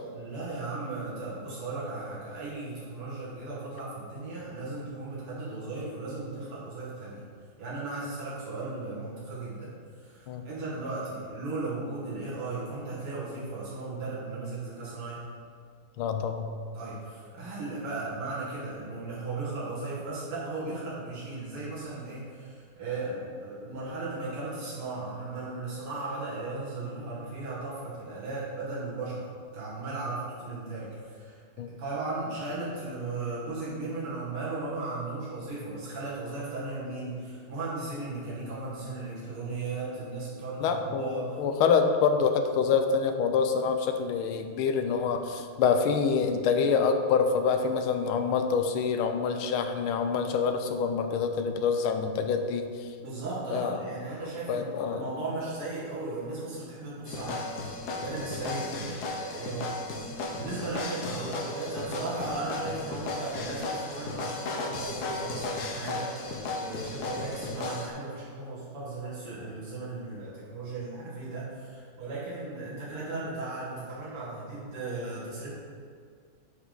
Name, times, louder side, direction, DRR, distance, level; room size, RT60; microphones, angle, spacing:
voice 1, 0.1-7.2 7.6-15.3 16.7-29.3 29.5-31.4 31.8-41.4 53.0-59.8 60.1-66.1 66.5-75.5, right 3 dB, 80° right, -8 dB, 2.9 m, -36 dB
voice 2, 16.0-16.5 31.6-31.7 40.6-52.9 53.5-53.7 54.5-55.1, left 6 dB, 75° left, 6 dB, 1.5 m, -26 dB
sound 1, 57.1-67.9, left 3 dB, 60° left, 1.1 m, -35 dB
9.6 x 5.3 x 3.9 m, 2.2 s
omnidirectional pair, 2.4 m